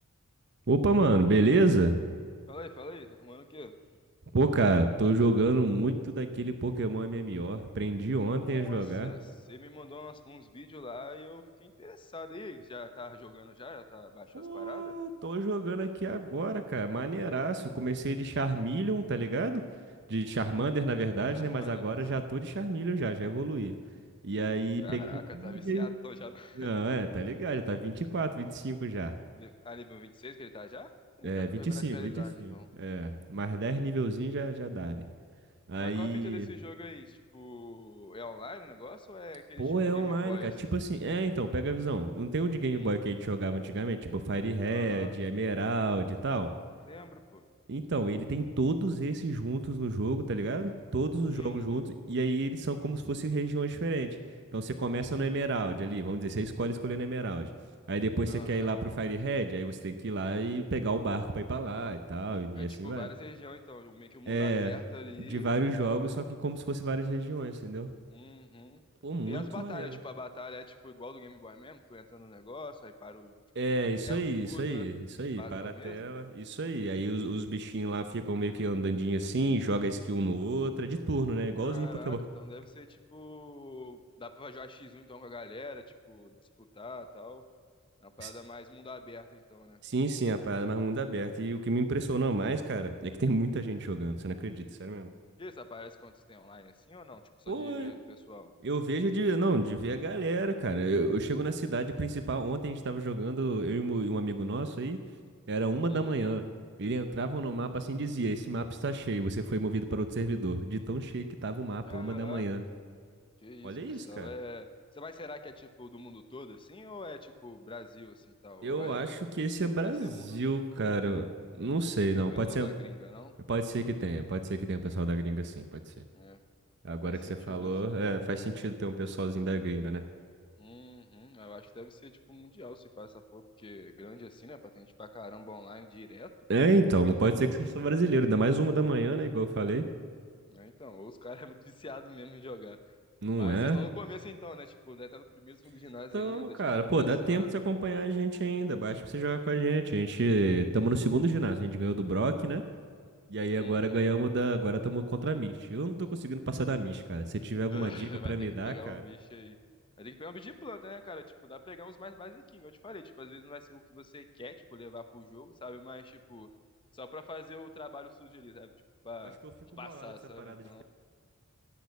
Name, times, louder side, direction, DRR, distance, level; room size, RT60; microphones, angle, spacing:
voice 1, 0.7-2.0 4.3-9.1 14.3-19.6 20.1-23.7 24.2-25.9 26.6-29.1 31.2-32.1 32.4-32.5 32.8-35.1 35.7-36.5 39.6-46.5 47.7-54.2 54.5-57.5 57.9-63.1 64.3-64.7 65.2-67.9 69.0-70.0 73.6-82.2 88.2-88.3 89.8-95.1 97.5-97.9 98.6-105.0 105.5-106.4 106.8-112.6 113.6-114.3 118.6-121.3 121.6-122.7 123.5-125.9 126.8-130.0 136.5-139.9 143.2-143.8 146.1-152.6 153.3-159.0 169.8-170.1 170.5-170.6, right 2 dB, 55° right, 8 dB, 0.7 m, -30 dB
voice 2, 2.5-3.8 8.3-14.9 20.2-20.8 21.3-22.3 24.8-26.7 29.4-30.9 31.2-32.7 35.8-40.8 42.7-42.9 44.7-45.2 46.9-47.4 51.3-51.9 58.3-58.7 62.5-65.5 68.1-68.8 69.2-73.3 73.6-74.9 75.4-76.2 81.6-87.4 88.0-89.8 95.4-98.5 105.9-106.4 111.9-112.7 113.4-114.7 114.9-119.1 119.8-120.4 121.9-123.4 126.1-126.4 127.0-127.9 130.6-136.3 140.5-143.0 143.3-146.6 146.9-147.6 153.5-154.0 157.6-159.6 160.0-166.5 166.9-168.7 169.0-169.4 169.8-170.8, left 2 dB, 25° left, 9 dB, 0.7 m, -46 dB
17.0 x 6.4 x 8.1 m, 2.2 s
head